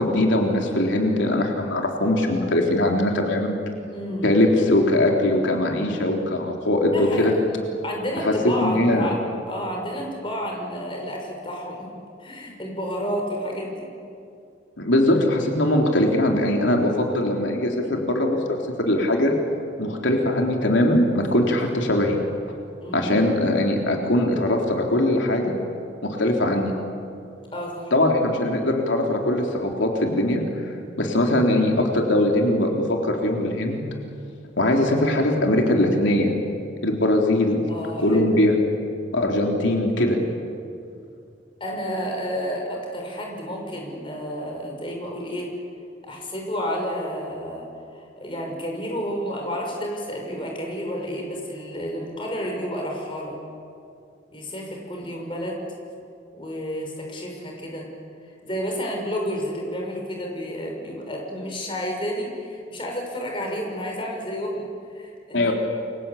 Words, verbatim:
جديدة وناس في الهند احنا ما نعرفهمش ومختلفين عننا تماما، إمم. كلبس وكأكل وكمعيشة وكعقائد وكده. عندنا فحسيت إن انطباع هي عن آه، عندنا انطباع عن الأكل بتاعهم، البهارات والحاجات دي. بالظبط، فحسيت إن هم مختلفين عن، يعني أنا بفضل لما أجي أسافر بره مصر أسافر لحاجة مختلفة عني تماما، ما تكونش حتى شبهي، عشان إمم. يعني أكون اتعرفت على كل حاجة مختلفة عني. آه صح. طبعا إحنا مش هنقدر نتعرف على كل الثقافات في الدنيا، بس مثلا يعني أكتر دولتين ب- بفكر فيهم الهند، وعايز أسافر حاجة في أمريكا اللاتينية، البرازيل، آه حلو. كولومبيا، أرجنتين كده. أنا آآ أكتر حد ممكن آآ زي ما أقول إيه، أحسده على يعني كاريره ما ما أعرفش ده بس بيبقى كارير والّا إيه، بس ال اللي مقرر إنه يبقى رحّالة، يسافر كل يوم بلد ويستكشفها كده، زي مثلًا البلوجرز اللي بيعملوا كده بي بيبقى مش عايزاني مش عايزة أتفرّج عليهم، أنا عايزة أعمل زيهم، إنما ايوه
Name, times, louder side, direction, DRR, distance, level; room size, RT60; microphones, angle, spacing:
voice 1, 0.0-3.6 4.2-7.3 8.2-9.1 14.8-19.3 19.8-22.2 22.9-25.6 26.0-26.7 27.9-33.8 34.6-36.3 36.8-37.6 38.0-38.5 39.1-40.2 65.3-65.5, left 1 dB, 85° left, 1 dB, 3.4 m, -21 dB
voice 2, 3.9-4.3 6.9-7.6 7.8-9.2 9.5-11.9 12.2-13.9 21.3-21.4 22.8-23.1 27.5-27.9 37.7-38.3 41.6-45.5 46.0-53.4 54.3-55.6 56.3-57.9 58.4-65.5, equal, 25° left, 0 dB, 6.0 m, -31 dB
29.0 x 24.0 x 8.5 m, 2.5 s
head